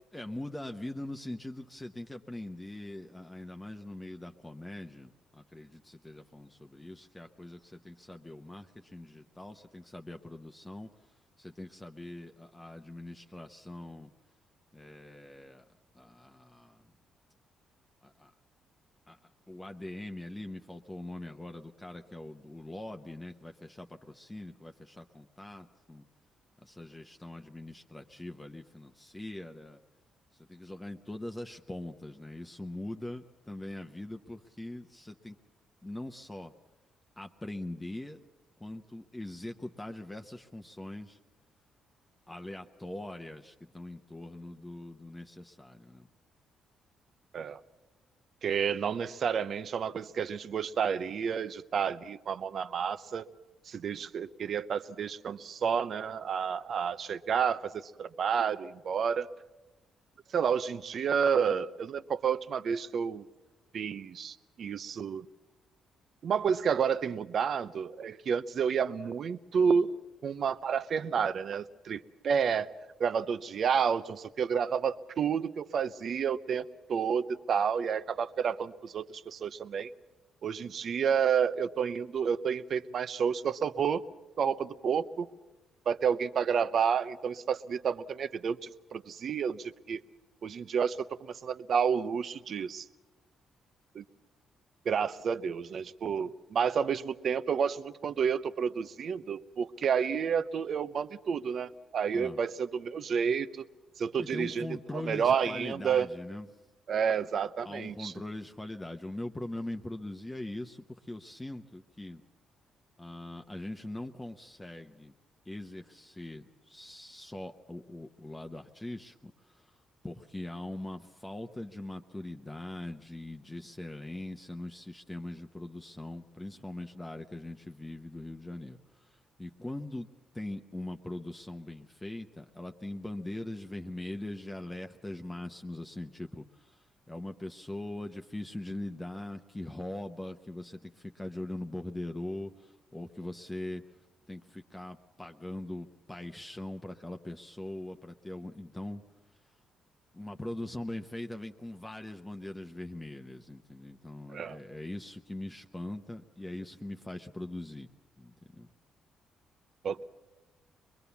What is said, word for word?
É, muda a vida no sentido que você tem que aprender, ainda mais no meio da comédia, acredito que você esteja falando sobre isso, que é a coisa que você tem que saber o marketing digital, você tem que saber a produção, você tem que saber a administração, é, a, a, a, a, o A D M ali, me faltou o nome agora do cara que é o, o lobby, né, que vai fechar patrocínio, que vai fechar contato, essa gestão administrativa ali, financeira. Você tem que jogar em todas as pontas, né? Isso muda também a vida porque você tem que não só aprender, quanto executar diversas funções aleatórias que estão em torno do, do necessário, né? É. Porque não necessariamente é uma coisa que a gente gostaria de estar ali com a mão na massa, se dedica, queria estar se dedicando só, né, a, a chegar, fazer seu trabalho, ir embora. Sei lá, hoje em dia, eu não lembro qual foi a última vez que eu fiz isso. Uma coisa que agora tem mudado é que antes eu ia muito com uma parafernália, né? Tripé, gravador de áudio, não sei o que, eu gravava tudo que eu fazia o tempo todo e tal, e aí acabava gravando com as outras pessoas também. Hoje em dia, eu tô indo, eu tenho feito mais shows que eu só vou com a roupa do corpo, vai ter alguém para gravar, então isso facilita muito a minha vida. Eu tive que produzir, eu tive que... Hoje em dia, eu acho que eu estou começando a me dar o luxo disso. Graças a Deus, né? Tipo, mas, ao mesmo tempo, eu gosto muito quando eu estou produzindo, porque aí eu mando em tudo, né? Aí hum. vai ser do meu jeito, se eu estou dirigindo, então, melhor ainda. Né? É, exatamente. Há um controle de qualidade. O meu problema em produzir é isso, porque eu sinto que uh, a gente não consegue exercer só o, o lado artístico, porque há uma falta de maturidade e de excelência nos sistemas de produção, principalmente da área que a gente vive do Rio de Janeiro. E quando tem uma produção bem feita, ela tem bandeiras vermelhas de alertas máximos, assim, tipo, é uma pessoa difícil de lidar, que rouba, que você tem que ficar de olho no borderô, ou que você tem que ficar pagando paixão para aquela pessoa, para ter algum... Então, uma produção bem feita vem com várias bandeiras vermelhas, entendeu? Então, é, é isso que me espanta e é isso que me faz produzir, entendeu?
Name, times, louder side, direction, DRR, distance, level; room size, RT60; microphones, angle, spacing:
voice 1, 0.1-10.9 11.4-14.1 14.7-15.6 15.9-16.8 18.0-18.3 19.1-19.2 19.5-26.0 26.6-29.8 30.5-35.4 35.8-36.5 37.2-38.2 38.6-41.2 42.3-46.1 102.1-102.4 104.2-106.5 107.6-112.2 113.0-115.1 115.5-119.7 120.0-130.1 130.3-143.8 144.3-149.0 150.1-157.9 158.2-158.7, left 1 dB, 15° left, 5 dB, 0.9 m, -42 dB
voice 2, 48.4-53.3 53.7-59.3 60.3-63.3 63.7-65.3 66.2-69.9 70.2-72.7 73.0-79.9 80.4-84.0 84.4-85.3 85.9-90.0 90.4-92.9 93.9-94.0 94.8-103.6 104.0-106.1 106.9-108.1 154.3-154.6 159.8-160.0, right 7 dB, 55° right, 13 dB, 0.7 m, -30 dB
23.5 x 22.0 x 7.1 m, 1.1 s
cardioid pair, 90°, 0 cm